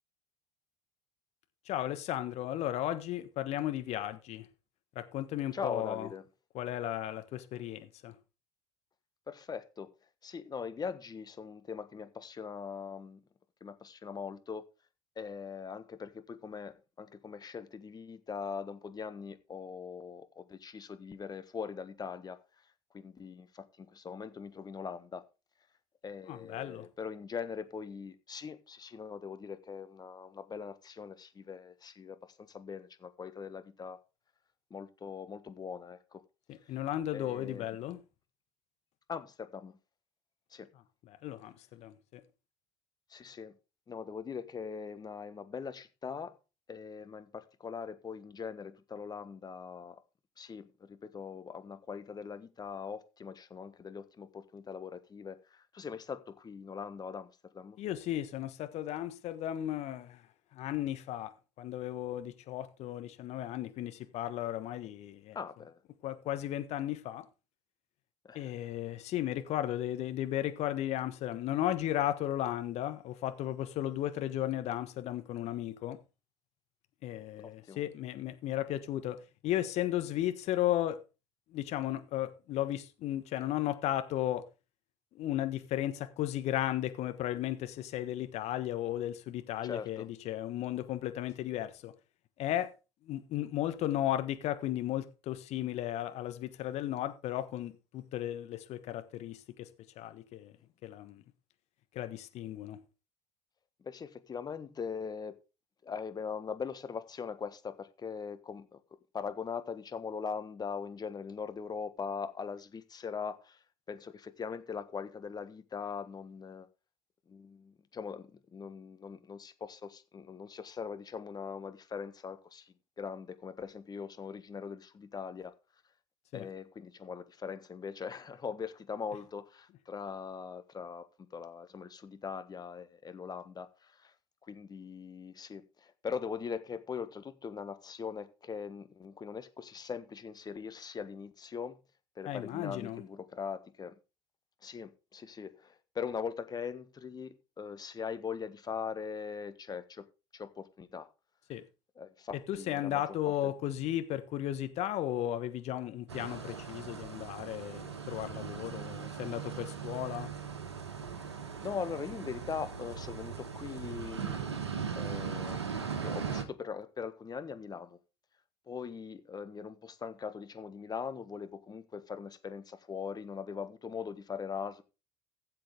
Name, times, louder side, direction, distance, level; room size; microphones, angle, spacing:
voice 1, 1.7-4.5 4.9-6.1 6.5-8.2 26.3-26.9 36.5-38.0 41.0-42.2 57.8-60.2 60.5-61.3 61.6-65.4 66.0-67.3 68.3-76.0 77.0-81.0 81.5-84.4 85.1-91.9 92.4-92.7 93.0-99.7 100.0-100.5 100.8-101.2 101.9-102.8 126.3-126.5 142.2-143.0 151.5-151.6 152.5-160.3, left 13 dB, 50° left, 1.4 m, -35 dB
voice 2, 5.5-6.2 9.3-9.9 10.2-13.2 13.6-14.6 15.2-22.4 22.9-25.2 26.0-34.0 34.7-36.2 37.1-37.7 39.1-39.8 40.5-40.7 43.1-43.5 43.9-46.4 46.7-50.0 50.4-57.8 65.3-65.8 68.3-68.5 77.4-77.8 89.6-90.1 103.8-105.4 105.8-108.8 109.1-113.6 113.9-116.7 117.3-125.5 126.3-134.1 134.5-141.8 142.2-143.9 144.6-150.1 150.3-151.1 152.0-153.0 153.4-153.5 161.6-164.4 165.0-168.0 168.7-174.8, left 6 dB, 30° left, 1.4 m, -41 dB
sound 1, 156.1-166.4, right 7 dB, 85° right, 1.4 m, -39 dB
15.5 x 7.6 x 3.7 m
figure-of-eight pair, 65°, 14 cm